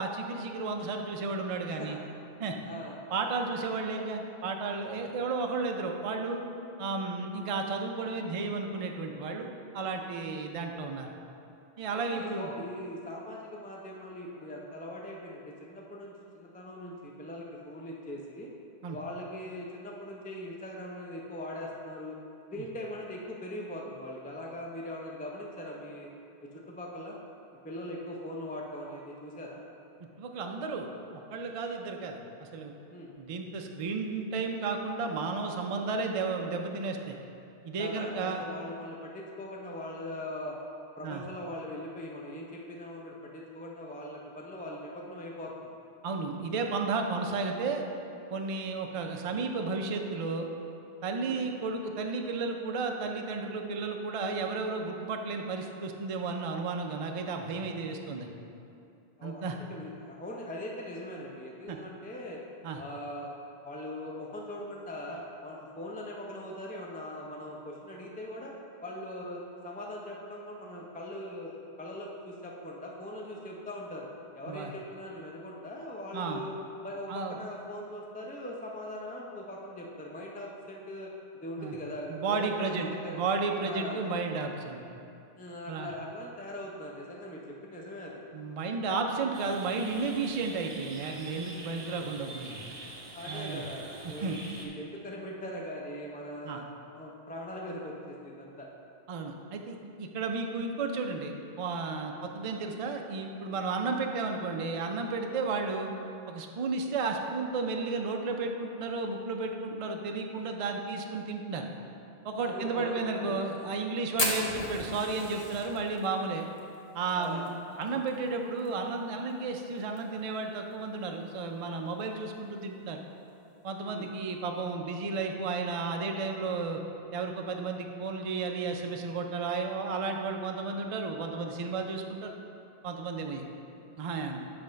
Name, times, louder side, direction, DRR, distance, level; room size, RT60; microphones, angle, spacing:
voice 1, 0.0-2.0 2.4-2.6 3.1-6.4 6.8-11.2 11.8-12.5 18.8-19.0 22.6-22.7 30.2-30.9 31.1-32.7 33.2-37.2 37.6-38.4 41.0-41.2 46.0-47.8 48.3-50.5 51.0-58.3 59.2-59.6 61.7-61.8 62.6-62.8 74.5-74.7 76.1-76.5 77.1-77.4 81.6-81.7 82.1-84.8 85.7-85.9 88.3-92.7 93.3-93.6 94.0-94.4 96.4-96.6 99.1-105.9 106.3-111.7 112.2-116.5 116.9-123.0 123.6-126.8 127.1-132.3 132.8-133.4 134.0-134.4, right 4 dB, 45° right, 3 dB, 0.4 m, -33 dB
voice 2, 1.7-2.0 2.6-3.0 10.3-10.5 11.9-18.5 18.9-22.2 22.5-26.1 26.4-27.2 27.6-29.6 32.9-33.1 37.8-40.6 41.0-45.7 51.2-51.4 59.2-62.4 62.8-68.5 68.8-74.1 74.3-76.5 76.8-81.1 81.4-83.2 83.6-84.1 85.4-88.2 93.1-94.3 94.6-96.6 96.9-98.7 102.1-102.3 110.4-110.5 112.4-113.4 117.1-117.5 123.8-124.1 133.2-133.5, left 1 dB, 10° left, -2 dB, 0.4 m, -41 dB
sound 1, 89.3-94.7, right 2 dB, 70° right, 1.1 m, -45 dB
Fire, 114.2-118.7 118.9-119.0 119.3-119.4 119.8-120.2 120.7-120.8 121.9-122.0, left 1 dB, 40° left, 0.9 m, -34 dB
7.7 x 3.5 x 5.1 m, 2.7 s
omnidirectional pair, 1.1 m